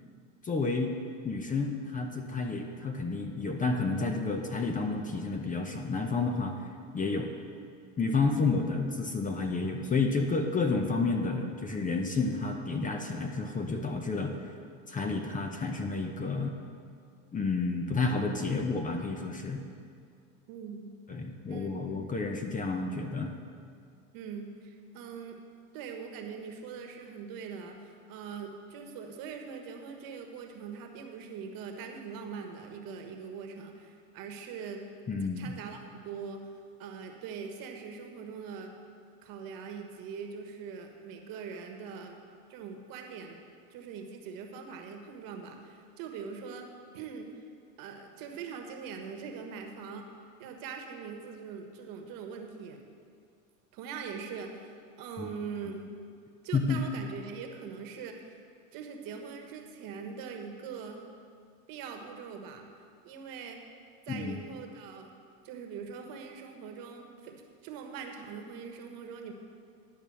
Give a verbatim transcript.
作为女生，她这她也她肯定有，但可能在这个彩礼当中体现的比较少。男方的话也有，女方父母的自私的话也有，所以就各各种方面的就是人性，它叠加起来之后，就导致了彩礼它产生了一个嗯不太好的结果吧，可以说是。嗯，对，我我我个人是这样觉得。嗯嗯，对，我感觉你说的是很对的。呃，就所所以说，结婚这个过程它并不是一个单纯浪漫的一个一个过程，而是掺杂了嗯很多呃对现实生活中的考量，以及就是每个人的这种观点，就是以及解决方法的一个碰撞吧。就比如说，呃，就非常经典的这个买房要加谁名字这种这种这种问题。同样也是，嗯，就但我感觉也可能是这是结婚之前的一个必要步骤吧，因为在以后嗯的，就是比如说婚姻生活中，非这么漫长的婚姻生活中，你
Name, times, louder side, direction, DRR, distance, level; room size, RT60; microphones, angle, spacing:
voice 1, 0.4-0.9 1.2-6.5 6.9-7.3 8.0-14.4 14.9-16.6 17.3-19.6 21.1-23.3 35.1-35.5 55.2-55.3 56.5-56.8 64.1-64.4, left 3 dB, 20° left, 4 dB, 0.8 m, -30 dB
voice 2, 20.5-20.9 21.5-21.9 24.1-25.4 25.7-34.9 35.4-36.5 36.8-38.7 39.2-42.2 42.5-43.4 43.7-46.7 46.9-47.3 47.8-50.1 50.4-52.8 53.7-54.7 55.0-55.8 56.4-58.3 58.7-61.0 61.7-62.7 63.0-63.6 64.1-65.1 65.4-69.3, right 6 dB, 55° right, 4 dB, 1.4 m, -42 dB
11.0 x 5.5 x 6.3 m, 2.3 s
hypercardioid pair, 100°, 41 cm